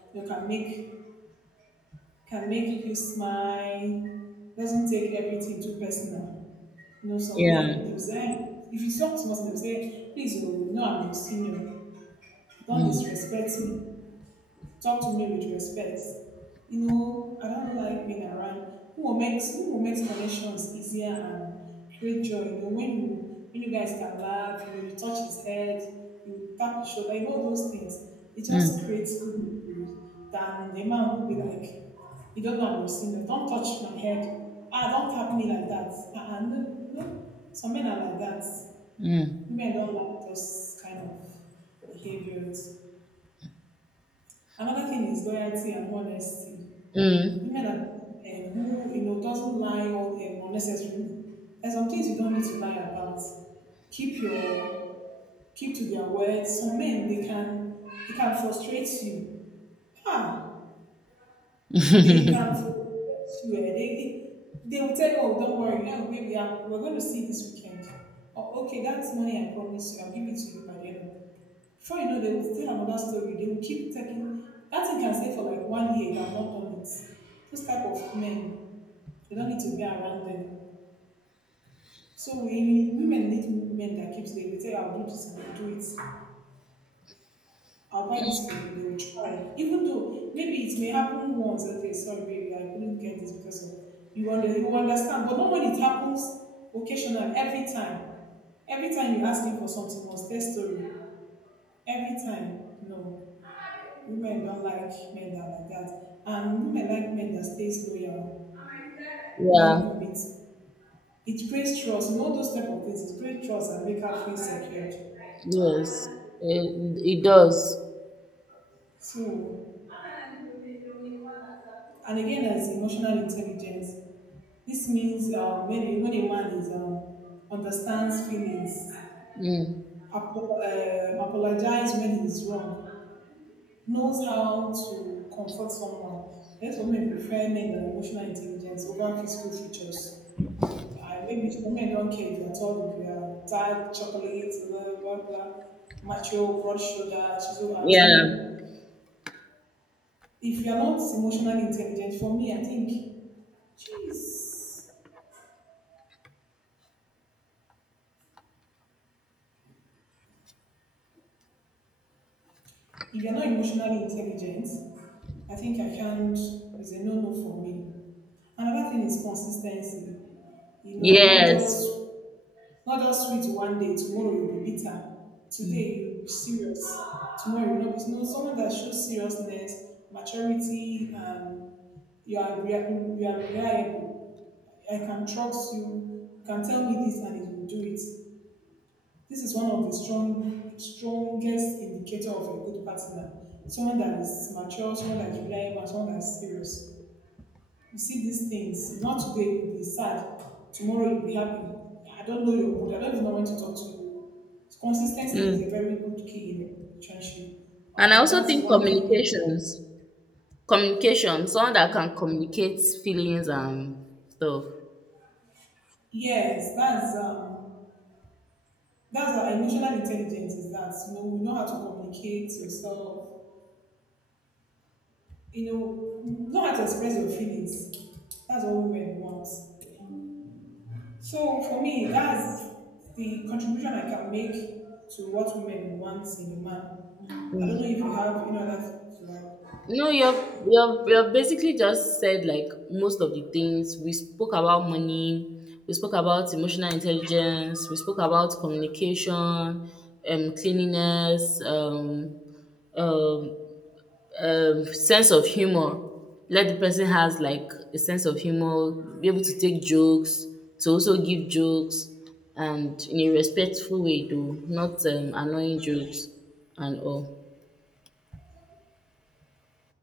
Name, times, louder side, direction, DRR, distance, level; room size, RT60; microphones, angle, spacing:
voice 1, 0.1-1.0 2.3-4.2 4.6-6.3 6.8-8.3 8.7-13.7 14.8-16.1 16.7-25.9 26.2-28.0 28.4-37.2 37.5-38.5 39.5-41.2 41.9-42.7 44.6-46.6 47.4-47.8 48.2-51.2 51.6-53.4 53.9-55.2 55.6-59.3 60.0-60.5 61.2-61.3 62.0-64.2 64.6-68.1 68.3-71.1 71.8-78.6 79.3-80.5 82.2-86.2 87.9-93.7 94.1-96.3 96.7-98.2 98.7-101.1 101.9-102.5 102.8-103.2 103.4-105.9 106.2-110.2 111.3-116.3 118.5-118.6 119.0-119.6 119.9-123.9 124.7-127.1 127.5-129.5 130.0-133.5 133.9-136.2 136.6-140.1 141.0-145.6 146.0-148.3 149.3-149.5 150.4-153.0 153.8-154.8 155.1-155.5 163.1-165.1 165.5-167.9 168.6-171.9 172.6-175.1 175.5-179.8 180.1-181.6 182.3-184.1 184.8-186.1 186.4-188.1 189.3-193.3 193.7-196.8 197.9-201.8 202.0-204.3 204.8-206.6 207.0-207.5 207.9-209.2 211.9-212.0 215.6-215.7 216.1-217.7 219.1-223.2 225.5-228.0 228.3-232.7 233.1-236.9 237.2-238.9 239.2-239.9 240.2-240.5 247.0-247.1 253.0-253.1 257.2-257.3, right 2 dB, 75° right, -3 dB, 3.6 m, -30 dB
voice 2, 7.4-7.8 12.7-13.0 28.5-28.7 39.0-39.3 41.9-42.0 46.9-47.4 61.7-62.4 88.2-88.4 109.4-109.8 115.4-116.1 116.4-117.8 129.4-129.8 140.4-140.8 147.8-148.3 163.0-163.1 171.0-171.6 175.6-175.8 205.3-205.6 208.0-209.8 210.7-213.9 214.4-214.6 237.5-237.8 239.9-245.4 245.9-249.8 250.2-252.3 252.9-253.5 254.3-256.0 256.5-257.6 257.9-260.4 260.8-262.1 262.6-266.3 266.8-267.3, left 1 dB, 5° right, 8 dB, 0.5 m, -23 dB
12.5 x 12.0 x 3.9 m, 1.3 s
wide cardioid pair, 140°, 18 cm